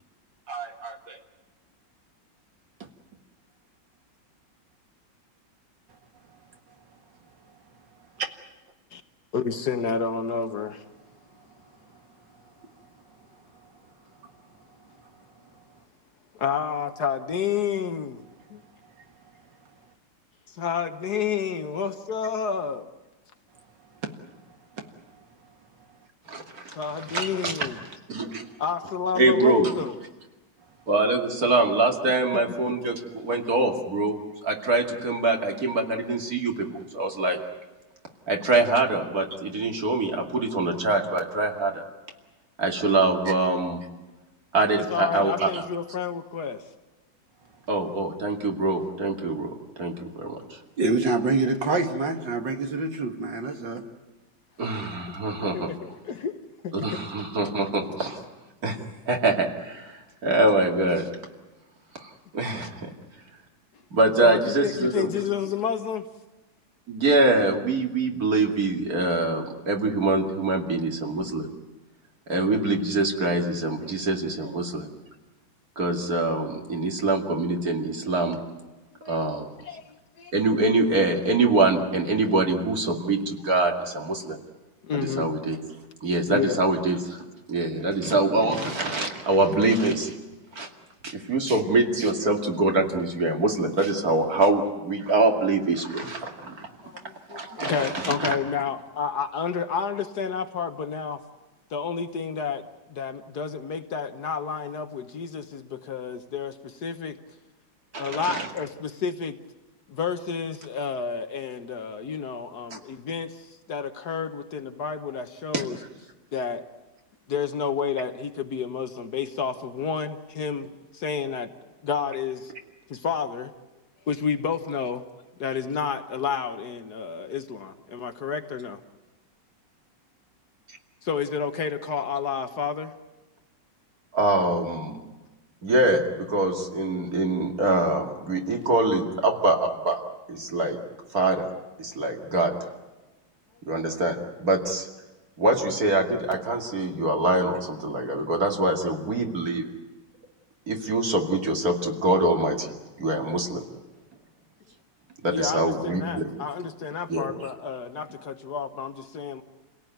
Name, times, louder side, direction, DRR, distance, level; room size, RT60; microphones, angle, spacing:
voice 1, 0.5-1.2 8.2-8.3 28.3-28.4 50.8-53.8, right 3 dB, 65° right, 5 dB, 2.5 m, -26 dB
voice 2, 9.3-10.8 16.3-18.2 18.5-18.6 20.5-22.9 26.7-27.8 28.6-30.0 32.7-32.8 44.8-46.6 55.1-55.2 55.5-56.4 56.6-56.8 58.7-58.8 64.2-66.1 73.8-73.9 79.0-79.2 79.6-80.3 84.8-85.3 86.3-86.6 96.8-101.2 101.7-107.2 108.0-109.4 109.9-115.8 116.3-116.7 117.3-121.5 121.8-122.5 122.9-123.5 124.1-125.0 125.4-128.8 131.0-132.9 155.3-159.4, left 6 dB, 60° left, 9 dB, 1.5 m, -30 dB
voice 3, 26.3-26.8 27.1-27.5 28.1-28.4 29.2-29.7 30.9-34.2 34.4-37.4 38.3-41.8 42.6-43.8 44.5-45.6 47.7-50.4 54.6-55.7 56.7-58.2 58.6-58.8 59.1-61.1 62.3-62.9 63.9-65.1 66.9-71.5 72.3-74.9 75.8-78.4 79.1-79.5 80.3-84.4 84.9-85.6 86.0-87.2 87.5-90.1 90.5-90.7 91.0-96.7 97.3-98.3 107.9-108.5 115.5-115.6 134.1-135.0 135.6-140.0 140.3-140.8 141.1-141.5 141.8-142.5 143.7-144.9 145.4-149.7 150.7-152.7 153.0-153.6 155.2-156.2 157.1-157.3, right 2 dB, 50° right, 3 dB, 2.8 m, -24 dB
28.0 x 17.5 x 9.3 m, 1.1 s
omnidirectional pair, 2.1 m